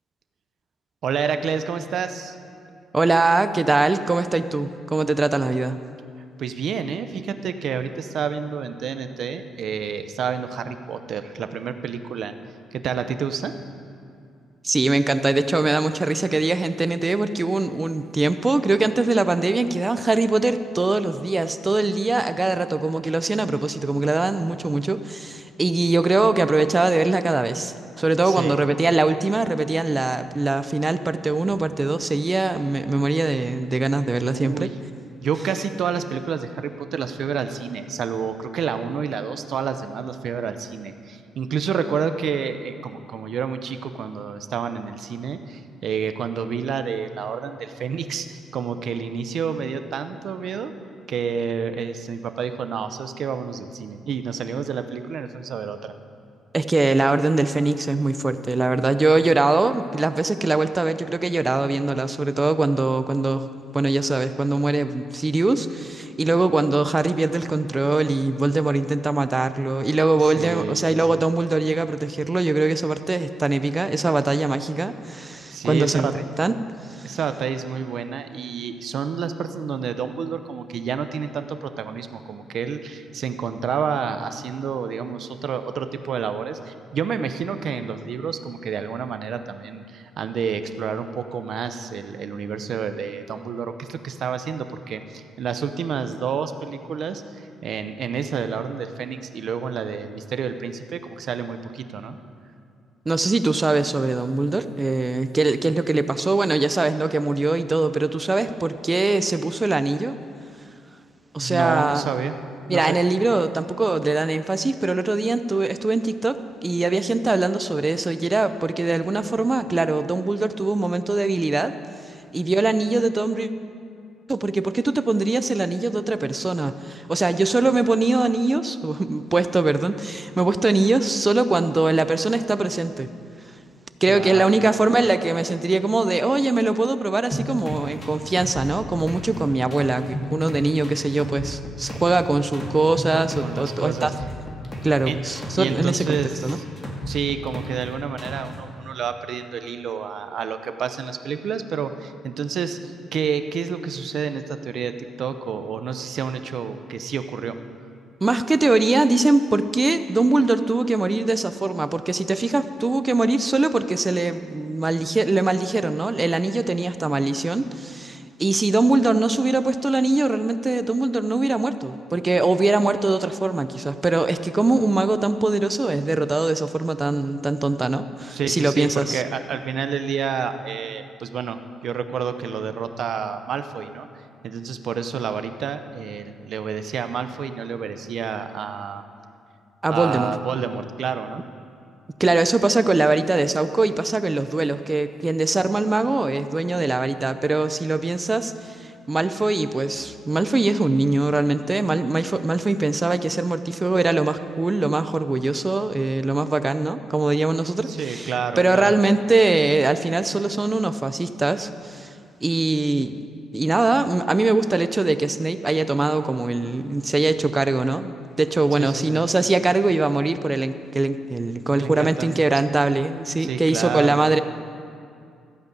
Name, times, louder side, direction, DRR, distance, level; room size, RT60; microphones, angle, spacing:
voice 1, 1.0-2.4 6.4-12.3 12.7-13.5 28.2-28.6 34.2-34.7 35.2-50.7 51.1-55.9 70.4-71.2 75.5-76.1 77.0-102.2 111.4-112.3 112.7-113.0 134.1-134.5 143.1-144.1 145.1-145.2 145.6-146.6 147.1-157.6 178.3-184.1 184.4-189.0 189.9-191.4 207.8-208.9 218.8-219.2 221.7-222.4 223.4-224.2, right 7 dB, 65° right, 10 dB, 0.7 m, -29 dB
voice 2, 2.9-5.8 14.6-34.7 56.5-63.5 63.7-76.1 76.4-76.6 76.9-77.2 103.1-110.2 111.3-112.0 112.7-121.8 122.3-123.5 124.3-133.1 134.0-144.1 144.8-146.6 158.2-179.2 189.8-190.3 192.2-212.1 212.4-213.2 213.5-224.4, right 3 dB, 25° right, 11 dB, 0.5 m, -22 dB
sound 1, 137.3-139.4 139.7-142.2 142.5-145.0 145.3-147.9 148.2-148.5, equal, 25° left, 2.1 m, -32 dB
14.5 x 5.2 x 8.2 m, 2.4 s
cardioid pair, 90°, 0 cm